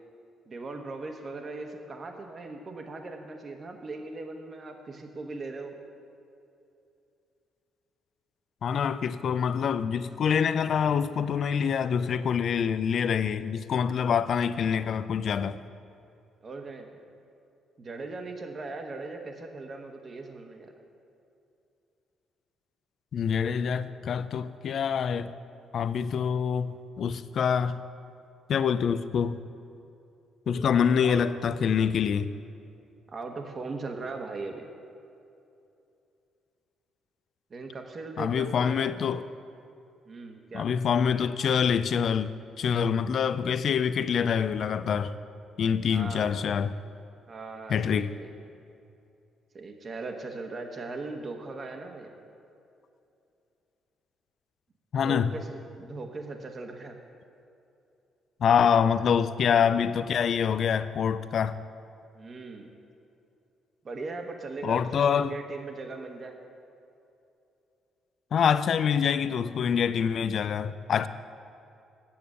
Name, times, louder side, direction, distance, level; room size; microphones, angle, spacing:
voice 1, 0.5-5.8 16.4-16.9 17.8-20.7 30.5-31.2 33.1-34.7 37.5-38.9 40.1-40.7 45.9-46.4 47.3-48.3 49.5-52.1 55.0-57.0 62.1-62.7 63.8-66.4, right 3 dB, 40° right, 1.1 m, -39 dB
voice 2, 8.6-15.6 23.1-25.3 25.7-27.8 28.5-29.4 30.5-32.3 38.2-39.2 40.5-42.3 42.6-45.1 45.6-46.7 47.7-48.1 54.9-55.3 58.4-61.6 64.6-65.3 68.3-71.1, left 7 dB, 60° left, 0.4 m, -25 dB
8.7 x 6.9 x 7.8 m
cardioid pair, 90°, 0 cm